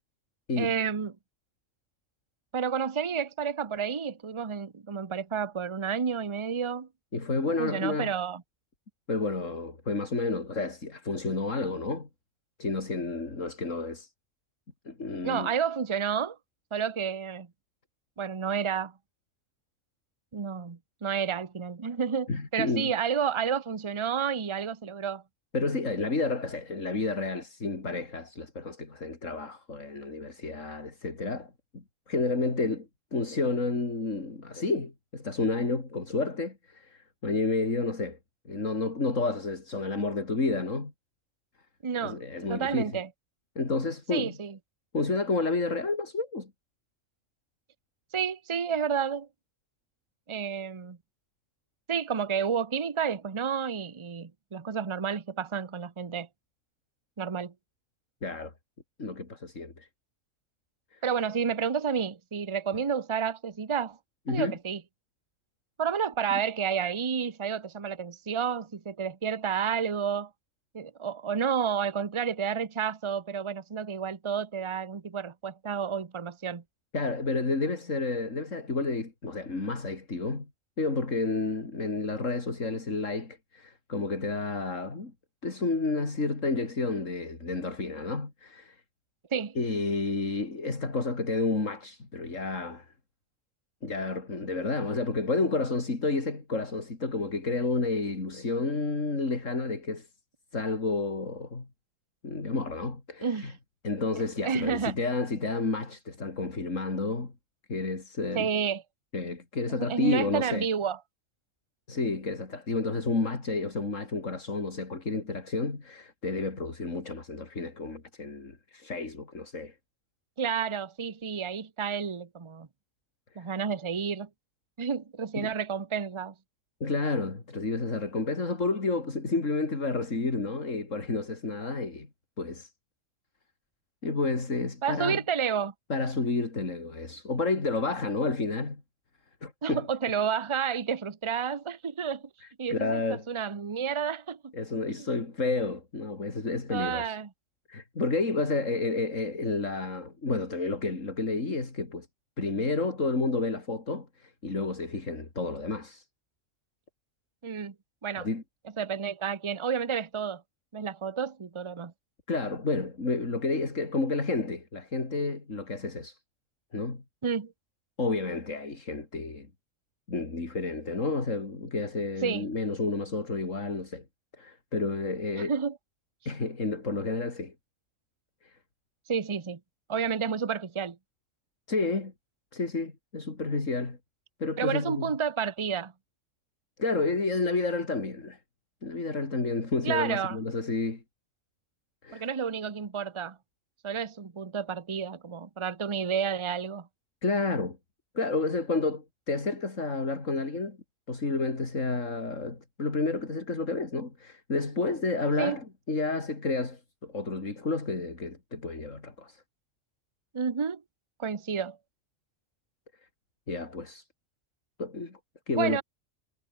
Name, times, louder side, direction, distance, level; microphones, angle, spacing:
voice 1, 0.6-1.1 2.5-6.9 7.6-8.4 15.2-16.4 16.7-17.5 18.2-18.9 20.3-25.2 41.8-42.2 42.5-43.1 44.1-44.6 48.1-49.3 50.3-51.0 51.9-56.3 57.2-57.5 61.0-64.0 64.3-64.8 65.8-70.3 70.7-76.6 89.3-89.6 103.2-103.6 104.4-104.9 108.3-108.8 109.8-111.0 120.4-122.7 123.4-124.3 124.8-126.3 134.8-135.7 139.6-142.3 142.6-144.5 144.9-145.1 146.7-147.3 157.4-157.7 158.0-158.3 158.8-160.4 160.7-161.9 167.2-167.5 172.2-172.5 175.4-175.8 179.1-179.6 179.9-181.0 184.6-185.9 189.8-190.4 192.1-193.4 193.8-196.9 205.4-205.6 210.3-210.8 211.2-211.8 215.5-215.8, right 7 dB, 25° right, 0.9 m, -30 dB
voice 2, 7.1-8.1 9.1-12.1 12.6-14.1 14.9-15.5 22.3-22.9 25.5-38.2 38.5-40.9 42.0-43.0 43.6-44.3 44.9-46.5 58.2-58.5 59.0-59.9 60.9-61.0 64.3-64.6 76.9-80.5 80.8-85.1 85.4-88.8 89.6-92.9 93.8-100.1 100.5-101.7 102.2-103.5 103.8-107.3 107.7-108.5 109.1-110.7 111.9-119.8 125.4-125.5 126.8-132.1 132.4-132.7 134.0-135.2 135.9-138.8 139.4-139.8 142.7-143.2 144.5-147.2 147.7-152.1 152.4-156.1 158.2-158.4 162.3-166.2 166.7-167.0 168.0-169.5 170.1-174.0 174.4-175.6 176.3-177.5 178.4-178.5 181.7-182.1 182.5-184.0 184.4-185.1 186.8-188.4 188.8-191.0 192.0-192.3 197.2-197.8 198.1-200.8 201.1-209.4 213.5-214.1 214.8-215.2 215.5-215.8, left 3 dB, 75° left, 3.8 m, -30 dB
omnidirectional pair, 1.3 m